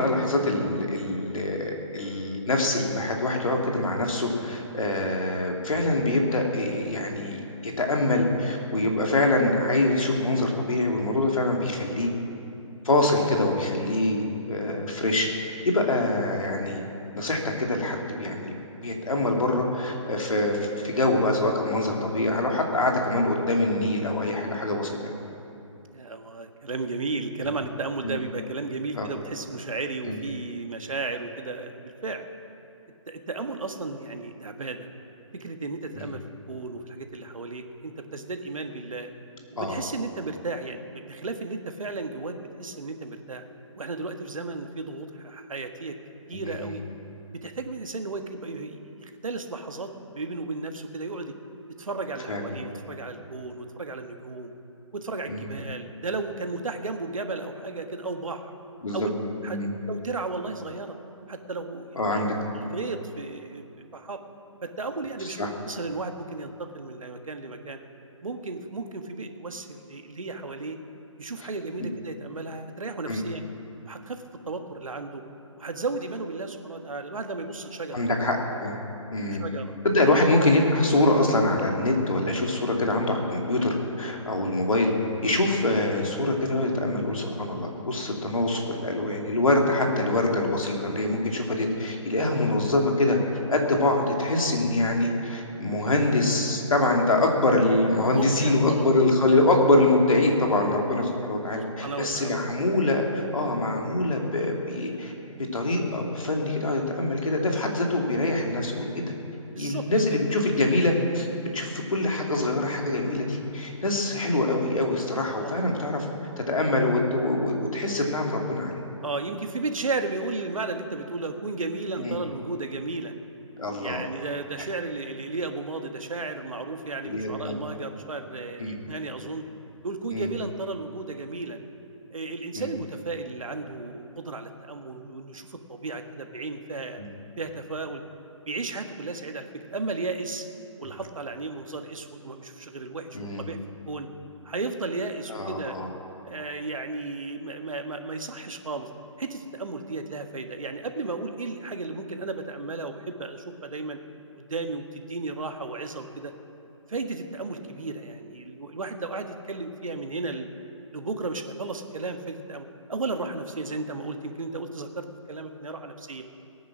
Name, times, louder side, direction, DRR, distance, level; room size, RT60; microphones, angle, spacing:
voice 1, 0.0-12.1 12.8-15.3 15.6-16.8 17.1-18.5 18.8-25.1 28.0-28.1 29.0-29.1 30.1-30.2 35.9-36.1 39.6-39.8 46.3-46.5 52.3-52.4 55.3-55.5 58.8-59.1 59.5-59.7 62.0-62.3 65.2-65.5 73.0-73.2 77.9-78.8 79.1-79.4 79.8-84.9 85.2-93.2 93.5-105.1 105.5-109.1 109.6-111.3 111.5-116.1 116.5-118.7 122.0-122.2 123.6-124.0 127.0-127.5 128.6-128.8 130.1-130.3 132.6-132.7 137.0-137.1 143.1-143.5 145.3-145.9, left 2 dB, 80° left, 1 dB, 2.7 m, -24 dB
voice 2, 25.9-32.2 33.1-34.9 35.3-39.1 39.5-43.4 43.8-46.0 46.3-46.8 47.4-51.3 51.8-54.5 54.9-58.5 58.9-59.1 59.4-61.0 61.3-62.2 62.5-63.6 63.9-64.2 64.6-67.8 68.2-70.8 71.2-73.4 73.9-75.2 75.6-78.1 79.4-79.8 80.1-80.3 98.1-99.2 100.9-101.2 101.8-102.5 109.5-109.9 111.7-111.8 115.4-115.5 119.0-123.2 123.8-129.4 129.8-131.6 132.1-137.0 137.4-138.0 138.5-140.5 140.8-143.6 143.8-144.1 144.4-145.8 146.2-148.9 149.2-154.0 154.3-156.3 156.9-160.5 160.9-166.2, right 3 dB, 75° right, 6 dB, 1.5 m, -34 dB
18.5 x 9.5 x 6.2 m, 2.7 s
figure-of-eight pair, 145°, 17 cm